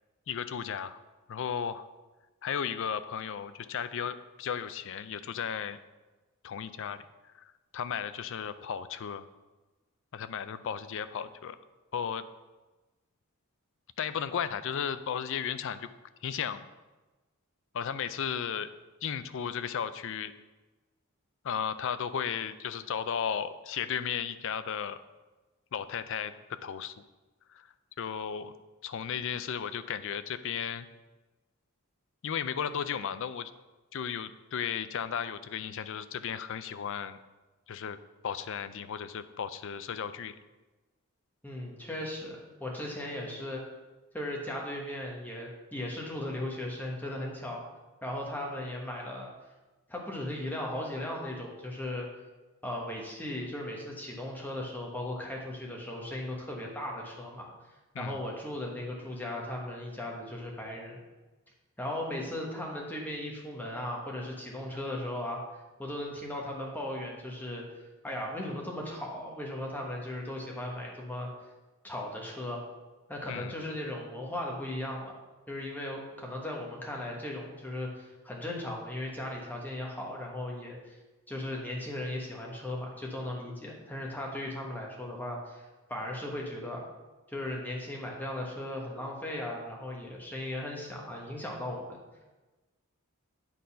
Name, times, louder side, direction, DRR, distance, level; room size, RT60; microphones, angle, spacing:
voice 1, 0.3-1.0 1.3-1.9 2.4-5.8 6.4-7.0 7.4-9.3 10.1-11.6 11.9-12.2 14.0-15.9 16.2-16.6 17.7-18.7 19.0-20.3 21.4-25.0 25.7-26.9 27.5-27.7 28.0-28.5 28.8-30.9 32.2-33.5 33.9-37.2 37.7-38.0 38.2-40.3 57.9-58.2 73.3-73.5, left 7 dB, 60° left, 13 dB, 0.4 m, -35 dB
voice 2, 41.4-43.6 44.1-47.6 48.0-49.3 49.9-52.1 52.6-57.5 58.0-61.0 61.8-65.4 65.8-71.3 71.8-72.6 73.1-75.1 75.5-81.0 81.3-86.9 87.3-92.0, left 1 dB, 10° left, -2 dB, 1.2 m, -37 dB
8.6 x 3.9 x 5.6 m, 1.2 s
head